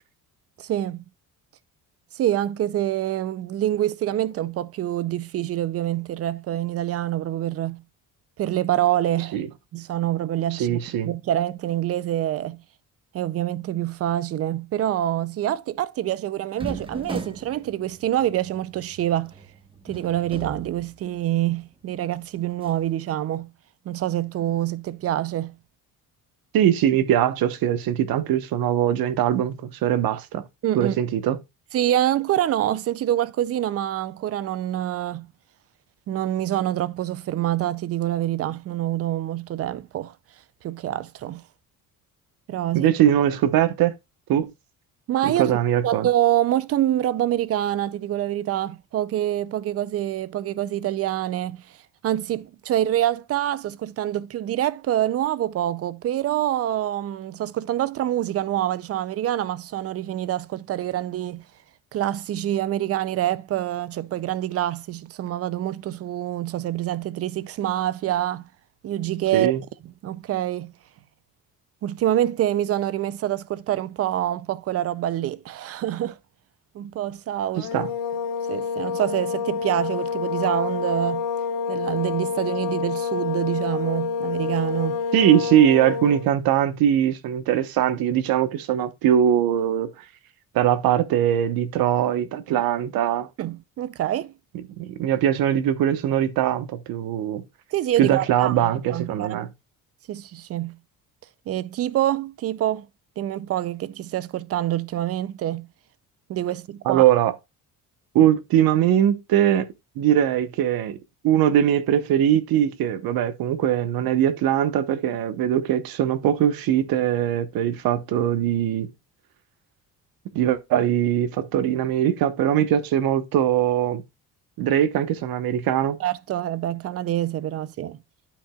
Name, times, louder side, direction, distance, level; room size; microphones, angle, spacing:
voice 1, 0.6-1.0 2.1-7.8 8.4-9.4 9.7-10.8 11.0-12.6 13.1-19.3 19.8-23.5 23.9-25.6 30.6-31.0 31.7-35.3 36.1-40.1 40.6-41.4 42.5-42.9 45.1-45.5 45.8-51.8 52.0-61.4 61.9-68.5 68.8-69.5 70.0-70.7 71.8-76.2 76.7-77.7 78.5-81.3 81.7-85.0 93.4-94.3 97.7-99.4 100.1-100.8 101.5-102.9 103.2-105.7 106.3-107.0 126.0-128.0, right 12 dB, 40° right, 0.5 m, -26 dB
voice 2, 10.5-11.1 26.5-30.4 30.8-31.4 42.7-43.9 44.3-44.5 45.2-46.1 69.3-69.6 77.6-77.9 85.1-89.9 90.5-93.3 94.8-97.4 98.0-99.5 106.8-107.3 108.1-109.7 110.0-111.0 111.2-118.9 120.3-124.0 124.6-126.0, right 10 dB, 70° right, 1.1 m, -21 dB
sound 1, 16.6-21.5 21.8-21.9 22.5-22.9, right 3 dB, 15° right, 1.1 m, -39 dB
sound 2, 77.5-86.3, left 5 dB, 70° left, 1.2 m, -28 dB
12.0 x 5.3 x 2.3 m
cardioid pair, 180°, 36 cm